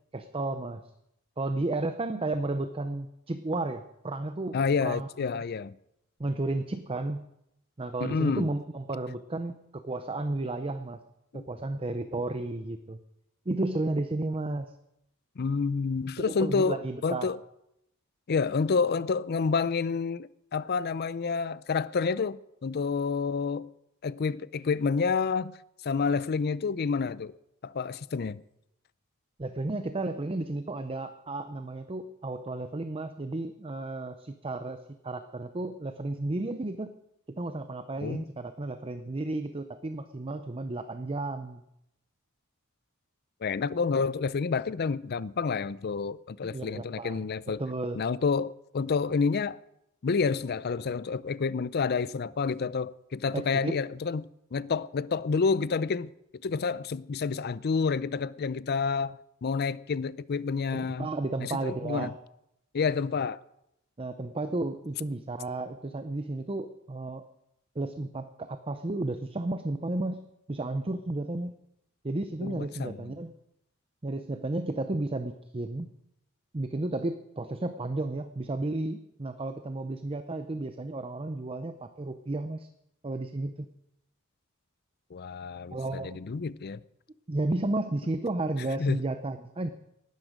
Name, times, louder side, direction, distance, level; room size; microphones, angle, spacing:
voice 1, 0.1-0.8 1.4-5.4 6.2-7.3 7.8-11.0 11.3-13.0 13.5-14.7 16.2-17.3 29.4-34.8 35.0-36.9 37.3-41.6 46.4-48.0 53.3-53.8 60.7-62.1 64.0-67.2 67.8-71.5 72.0-73.3 74.0-75.9 76.5-82.7 83.0-83.7 85.7-86.2 87.3-89.7, right 2 dB, 25° right, 0.6 m, -33 dB
voice 2, 4.5-5.8 8.0-8.5 11.3-11.4 15.4-17.4 18.3-23.7 24.0-25.5 25.8-27.3 27.6-28.4 38.0-38.2 43.4-47.6 47.9-49.6 50.0-56.1 56.4-61.1 61.4-62.1 62.7-63.4 72.4-73.1 85.1-86.8 88.8-89.0, left 5 dB, 50° left, 0.5 m, -29 dB
19.0 x 12.0 x 5.1 m
head